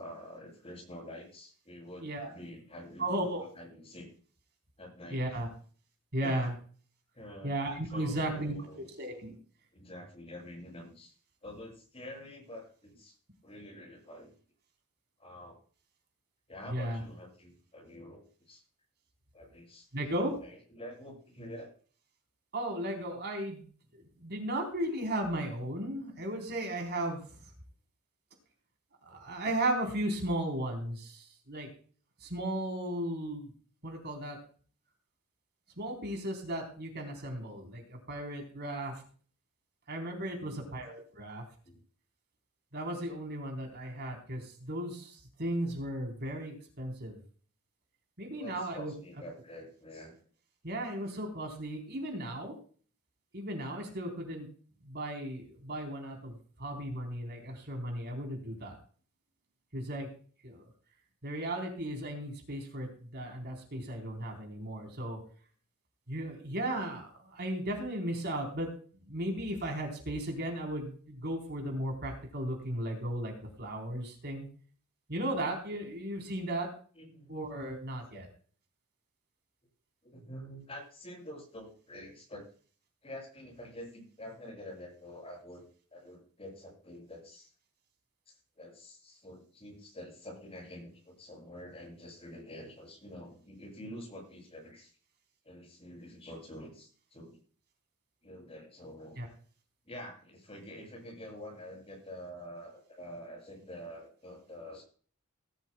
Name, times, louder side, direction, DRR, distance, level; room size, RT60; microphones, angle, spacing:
voice 1, 0.0-4.1 4.8-5.4 6.2-6.5 7.1-8.9 9.7-11.1 11.4-13.2 13.4-14.3 15.2-15.6 16.5-18.6 19.3-19.9 20.4-21.7 40.3-40.7 41.6-41.8 48.2-50.1 76.9-77.5 80.0-82.4 83.0-85.6 85.9-87.5 88.3-94.9 95.4-97.4 98.2-99.2 99.8-104.8, left 1 dB, 25° left, 0 dB, 7.7 m, -47 dB
voice 2, 2.0-2.3 3.0-3.4 5.1-5.5 6.1-6.5 7.4-9.3 16.7-17.0 19.9-20.3 22.5-23.7 23.9-27.2 29.1-31.7 32.2-33.5 33.8-34.4 35.8-39.0 39.9-41.4 42.7-47.2 48.2-48.9 50.6-52.5 53.3-54.5 54.8-56.3 56.6-58.8 59.7-60.1 60.4-60.7 61.2-65.2 66.1-68.7 69.0-74.5 75.1-76.7 77.3-78.3 99.2-99.3, right 1 dB, 50° right, 2 dB, 3.9 m, -35 dB
19.0 x 13.5 x 2.3 m, 0.43 s
head